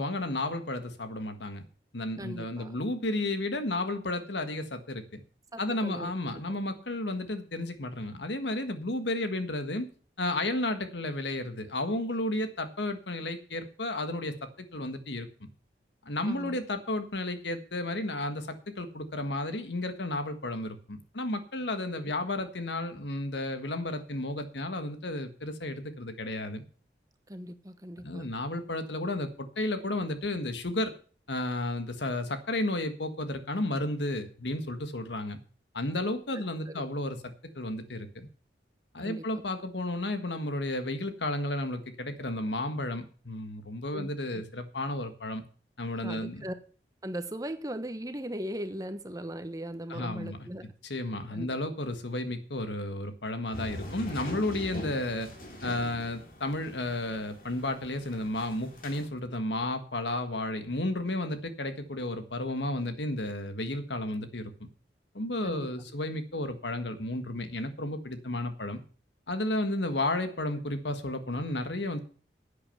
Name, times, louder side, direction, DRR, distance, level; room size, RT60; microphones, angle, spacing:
voice 1, 0.0-1.7 1.9-5.2 5.6-9.9 10.2-15.5 16.0-26.6 28.0-31.0 31.3-35.4 35.7-37.2 37.5-38.3 38.9-45.4 45.8-46.5 49.9-50.5 50.8-55.3 55.6-64.7 65.1-68.8 69.3-72.0, left 1 dB, 85° left, 9 dB, 1.6 m, -33 dB
voice 2, 2.2-2.8 5.5-6.1 6.5-6.6 16.2-16.6 22.0-22.1 27.3-28.3 36.3-36.9 39.0-39.4 43.9-44.4 46.0-46.5 47.0-50.7 51.3-51.5 65.4-65.7, right 1 dB, 20° right, 9 dB, 1.1 m, -39 dB
opening file cabinet search close file cabinet, 53.5-59.1, equal, 50° left, 2.9 m, -42 dB
11.0 x 8.7 x 7.1 m, 0.41 s
head